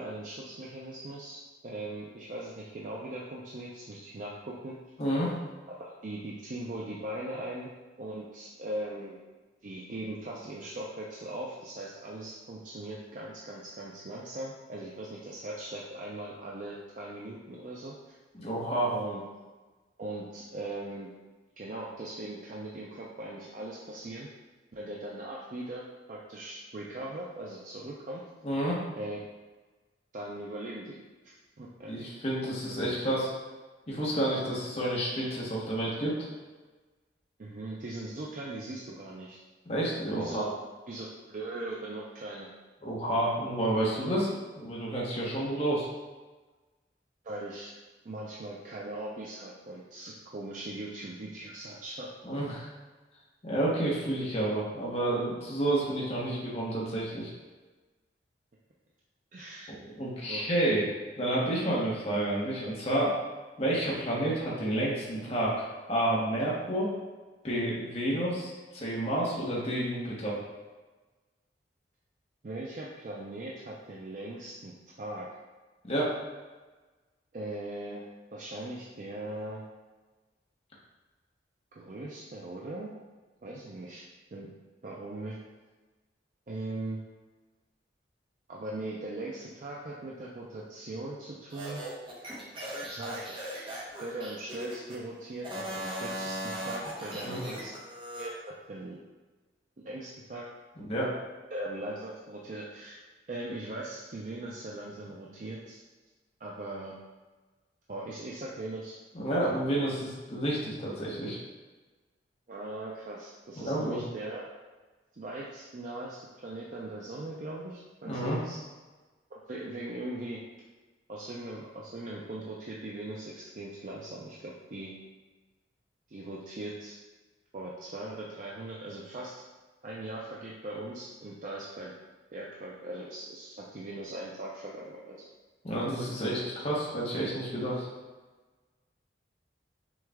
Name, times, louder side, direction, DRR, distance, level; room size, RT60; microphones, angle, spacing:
voice 1, 0.0-4.8 5.7-7.7 8.0-9.2 9.6-18.2 18.9-19.2 20.0-21.1 21.6-24.3 24.7-28.2 28.9-29.2 30.1-31.0 31.2-32.1 37.4-39.4 40.1-40.5 40.9-42.5 47.2-47.7 48.0-52.1 59.3-59.7 60.3-60.8 72.4-75.3 77.3-79.6 81.8-82.9 83.4-84.0 84.3-84.5 84.8-85.4 86.5-87.0 88.5-91.8 92.8-93.2 94.0-97.7 98.2-99.0 99.8-100.5 101.5-103.0 103.3-105.8 106.4-106.9 107.9-109.0 112.5-114.4 115.1-118.1 118.4-118.6 119.3-120.4 121.1-124.9 126.1-127.0 127.5-129.3 129.8-131.9 132.3-135.3, right 1 dB, 45° right, -4 dB, 0.5 m, -40 dB
voice 2, 5.0-5.3 18.3-18.9 28.4-28.8 31.9-33.3 33.9-36.2 39.7-40.5 42.8-45.9 52.2-52.7 53.4-57.3 59.7-60.8 61.2-63.2 63.6-65.6 65.9-66.9 67.4-70.4 75.8-76.1 97.2-97.4 100.8-101.2 109.1-111.4 113.6-114.0 118.0-118.4 135.6-137.9, right 1 dB, 35° left, -5 dB, 1.1 m, -30 dB
sound 1, 91.5-95.0 95.4-98.3, right 1 dB, 30° right, 0.8 m, -38 dB
6.2 x 2.4 x 3.5 m, 1.2 s
head